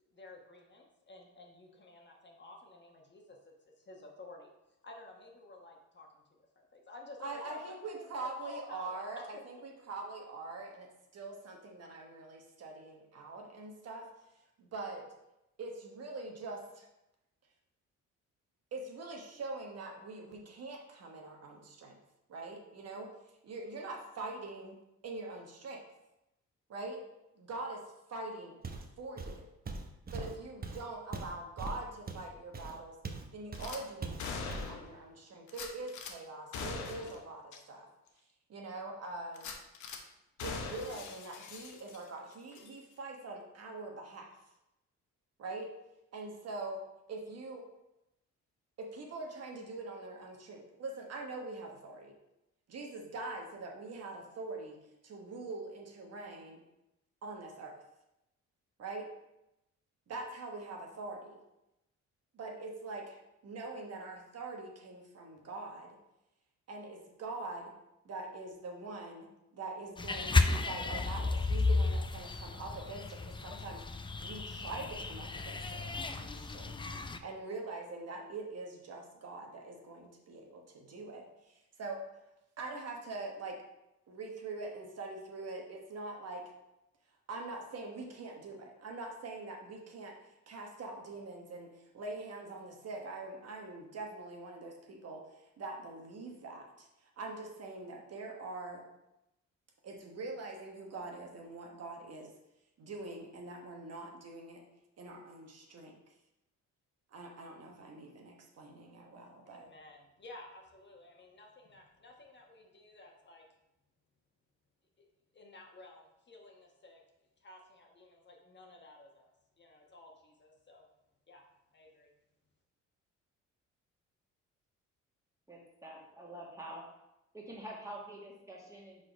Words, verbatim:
their agreements, and, and you command that thing off in the name of Jesus, it's, it's his authority. I don't know, maybe we're like talking two different things. I'm just I, I think we probably are. I think we probably are, and it's still something that I'm really studying out and stuff. But it's really just, it's really showing that we, we can't come in our own strength, right? You know, you're, you're not fighting in your own strength, right? God is fighting for you. But if you don't allow God to fight your battles, then you are doing it on your own strength. There is chaos. There is a lot of stuff. You know, um, realizing that He is our God. He, he fights on our behalf, right? And so if you, if people are trying to do it on their own strength, listen, I know we have authority. Jesus died so that we had authority to rule and to reign on this earth, right? That's how we have authority. But it's like knowing that our authority came from God, and it's God that is the one that is going to fight our battles. He's the one that's going to come up against it, because sometimes we try to come up against it, and realizing that it is just God that is going to be able to do it. So I'd have to like read through it and study through it. It's not like, I'm not saying we can't do it. I'm not saying that we can't cast out demons and lay hands on the sick. I'm, I'm definitely one of those people that believe that. I'm just saying that there are, it's realizing who God is and what God is doing, and that we're not doing it in our own strength. I don't, I don't know if I'm even explaining it well, but. Amen. Yeah, absolutely. I mean, nothing that, nothing that we do that's like in that realm, healing the sick, casting out demons, like none of that is us. You know, it's all Jesus. So yeah, I agree. Good stuff. I love how we can have healthy discussion and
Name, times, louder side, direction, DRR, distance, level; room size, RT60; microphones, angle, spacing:
voice 1, 0.0-4.5 4.8-6.2 6.5-9.6 109.4-113.4 115.0-115.1 115.3-117.0 117.4-120.9 121.3-121.4 121.7-122.1, left 2 dB, 35° left, 1 dB, 1.3 m, -53 dB
voice 2, 7.2-14.1 14.6-15.1 15.6-16.9 18.7-22.0 22.3-23.1 23.4-24.8 25.0-25.8 26.7-27.0 27.3-27.8 28.1-28.6 29.0-29.5 30.1-33.0 33.3-37.9 38.5-39.5 40.4-44.3 45.4-45.8 46.1-47.7 48.8-52.1 52.7-56.6 57.2-57.8 58.8-59.1 60.1-61.4 62.3-66.0 66.7-67.7 68.0-82.1 82.6-83.6 84.1-86.4 87.3-98.8 99.8-102.3 102.8-104.6 105.0-105.9 107.1-109.7, right 2 dB, 55° right, 1 dB, 1.2 m, -44 dB
Walk footsteps, 28.6-28.9 29.2-33.3 33.5-33.7 34.0-34.8, right 3 dB, 30° right, 0.9 m, -41 dB
Gunshot gunfire / Glass, 33.5-33.8 34.2-35.0 35.5-36.1 36.5-37.2 37.5-37.6 38.1-38.2 39.3-40.0 40.4-42.2 42.5-42.7, left 5 dB, 75° left, 0.9 m, -42 dB
sound 1, 70.0-77.2, left 3 dB, 15° left, 0.4 m, -33 dB
voice 3, 125.5-126.8 127.3-129.0, right 1 dB, 10° right, -3 dB, 1.9 m, -46 dB
5.1 x 4.1 x 5.1 m, 0.89 s
cardioid pair, 90°, 30 cm